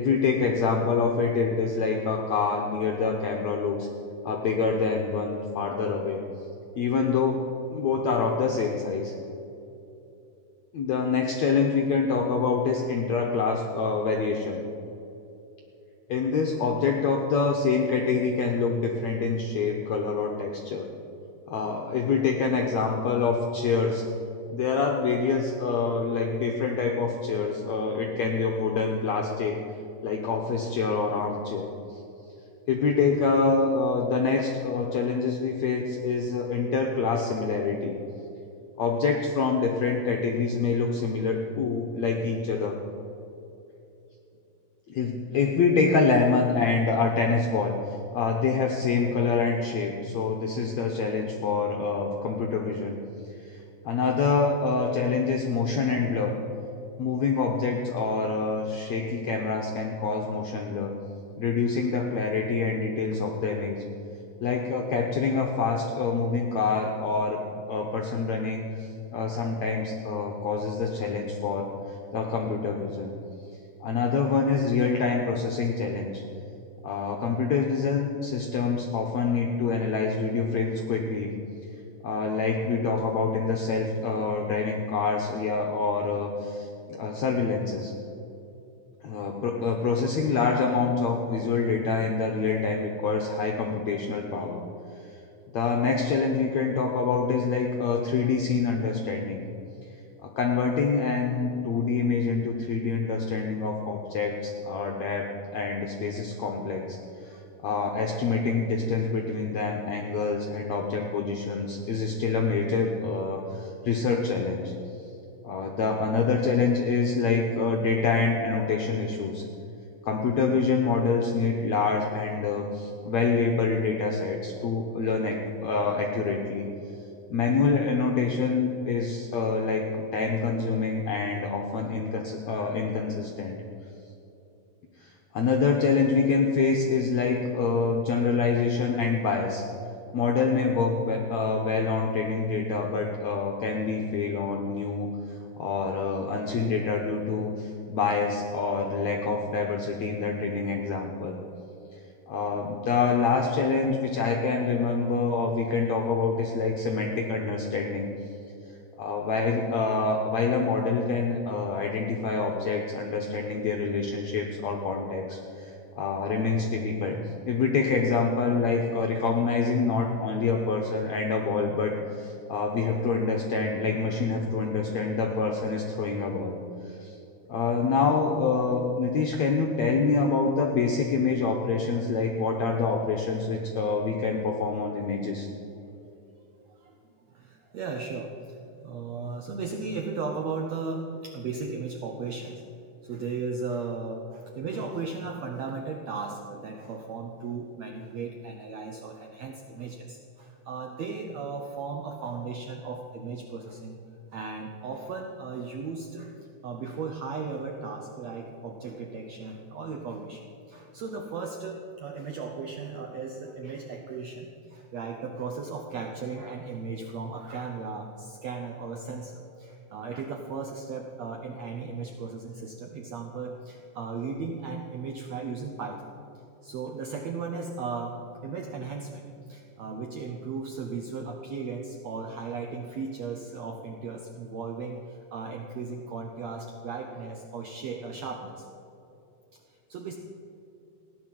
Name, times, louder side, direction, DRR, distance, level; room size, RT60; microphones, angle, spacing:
voice 1, 0.0-3.9 4.2-6.2 6.8-7.4 7.7-9.1 10.7-14.6 16.1-20.9 21.5-24.0 24.5-29.6 30.0-32.0 32.7-37.9 38.8-42.8 44.9-47.7 48.1-53.0 53.4-53.6 53.8-56.3 57.0-60.9 61.4-63.8 64.4-67.4 67.7-73.1 73.8-76.2 76.8-81.3 82.0-87.9 89.0-94.6 95.5-99.4 100.4-107.0 107.2-107.4 107.6-114.7 115.4-119.4 120.1-126.7 127.3-133.6 135.0-139.6 140.1-145.1 145.6-151.4 152.3-158.1 159.0-167.2 167.5-176.6 176.9-177.2 177.5-185.5, left 5 dB, 70° left, 2 dB, 1.8 m, -26 dB
voice 2, 187.3-188.6 188.8-192.6 193.0-204.0 204.3-206.3 206.6-226.0 226.6-238.7 239.7-240.2, right 4 dB, 75° right, 3 dB, 1.5 m, -36 dB
16.0 x 10.5 x 7.6 m, 2.8 s
omnidirectional pair, 4.3 m